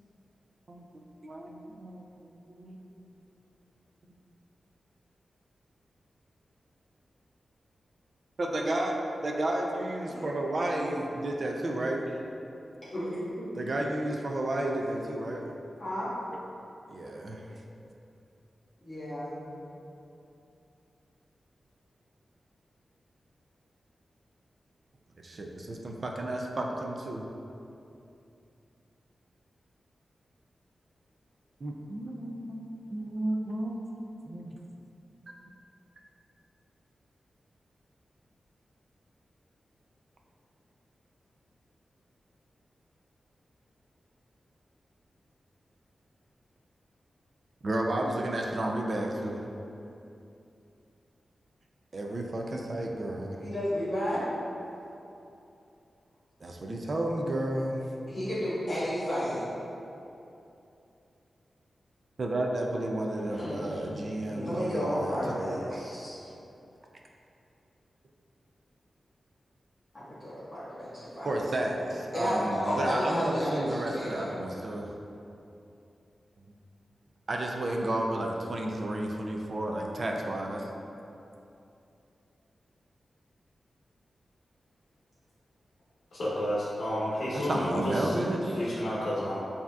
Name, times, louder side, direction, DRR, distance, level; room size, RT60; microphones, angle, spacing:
voice 1, 0.7-2.1 2.5-3.1 8.4-12.1 13.5-15.5 16.9-17.5 25.2-27.3 31.6-33.8 34.3-34.6 47.6-49.4 51.9-53.4 56.4-57.8 62.2-65.8 71.2-74.9 77.3-80.7 87.3-88.7, right 1 dB, 40° right, 1 dB, 0.4 m, -32 dB
voice 2, 12.8-13.5 15.8-16.1 18.8-19.4 53.4-54.3 58.1-59.4 63.3-63.8 64.3-66.2 69.9-71.5 71.7-74.4, equal, 20° left, -12 dB, 1.2 m, -33 dB
voice 3, 86.1-88.1 88.5-89.4, equal, 75° left, -7 dB, 0.8 m, -31 dB
7.1 x 2.7 x 2.3 m, 2.8 s
wide cardioid pair, 160°, 0 cm